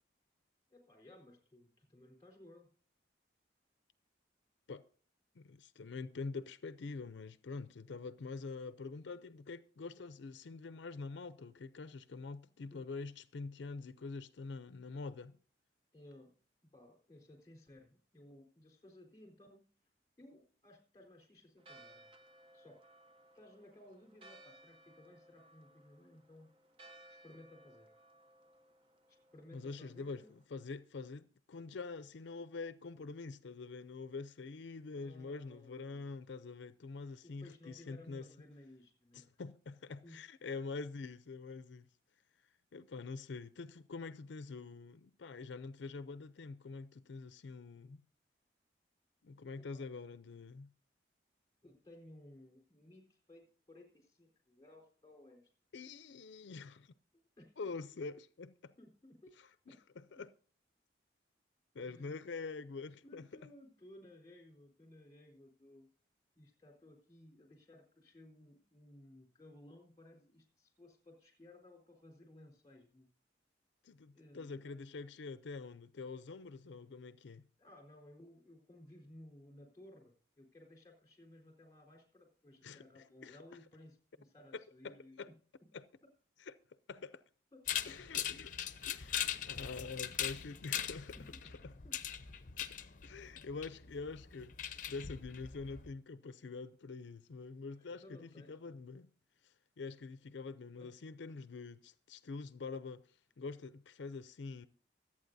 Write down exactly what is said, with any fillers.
Epá, yeah, mas tu, tu também não estás gordo. Pá, isso também depende da perspectiva, mas pronto, eu estava-te mais a perguntar, tipo, o que é que gostas assim de ver mais na malta? O que é que achas que a malta, tipo, agora estes penteados e coisas estão na, na moda? Yeah. Pá, eu sou-te sincero. Eu, eu, se fosse a ti, então, eu acho que estás mais fixe assim também. Só que estás naquela dúvida, pá, será que fica bem? Será que não fica bem? Então, experimenta fazer. Mas Experimenta achas que deves fazer. fazer, fazer quando já assim não houver compromisso, estás a ver? Não houver saídas, mais no Ah, verão, estás a ver? Estou mais e assim depois se não tiver reticente onde nessa. fazer nem isto, né? É mais isso, é mais isso. Epá, não sei. Então, tu- como é que tu tens o. Pá, eu já não te vejo há bué de tempo. Como é que tu tens assim o. Como é que estás Epá, agora de. eu tenho um mito feito de quarenta e cinco graus para o oeste. Ih! Poças! Estás na régua. Estou na régua, estou na régua, estou. Isto está, estou aqui a deixar crescer um, um cabelão, parece isto se fosse para tosquiar dava para fazer lençóis. Tu, tu- tu estás a querer Eh, deixar crescer até onde? Até aos ombros ou como é que é? ah, não, eu, eu como vivo no- na torre, eu quero deixar crescer mesmo até lá abaixo para depois agarrar com um gelo e depois começar a subir. Ah, faz sentido. Eu acho, eu acho que dessa dimensão não tenho capacidade para isso, mas, mas acho Então que a ti não tens, ficava de bem. Eu acho que a ti ficava de bem, mas assim em termos de, de estilos de barba, gosta, preferes assim?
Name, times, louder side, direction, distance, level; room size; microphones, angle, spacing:
voice 1, 0.7-2.7 12.7-12.8 15.9-16.3 16.6-19.6 20.2-22.1 22.5-22.9 23.3-26.5 27.2-27.9 29.1-30.3 34.9-36.2 37.2-39.3 40.0-40.2 40.5-40.6 49.6-49.8 51.6-55.5 57.1-57.6 58.8-59.3 59.7-59.8 60.1-60.2 61.8-62.2 63.0-65.9 66.3-73.1 74.1-75.0 77.6-85.7 87.5-87.9 90.7-90.9 91.2-91.6 91.8-92.0 97.8-98.8 100.8-100.9, left 1 dB, 20° left, 3.9 m, -58 dB
voice 2, 5.4-15.4 29.5-38.3 39.1-41.8 42.4-48.0 49.2-50.7 55.7-56.9 57.6-58.7 59.4-60.3 61.7-63.3 73.8-77.4 82.6-82.8 83.2-83.4 84.5-85.3 85.7-85.9 86.4-86.5 86.9-87.2 87.8-88.5 88.9-91.1 91.6-91.7 92.6-92.8 93.0-99.1 99.4-104.7, left 4 dB, 75° left, 0.5 m, -46 dB
Church bell, 21.6-30.4, right 1 dB, 30° right, 0.8 m, -61 dB
sound 1, 87.7-95.9, left 10 dB, 45° left, 0.7 m, -41 dB
24.5 x 8.6 x 2.6 m
head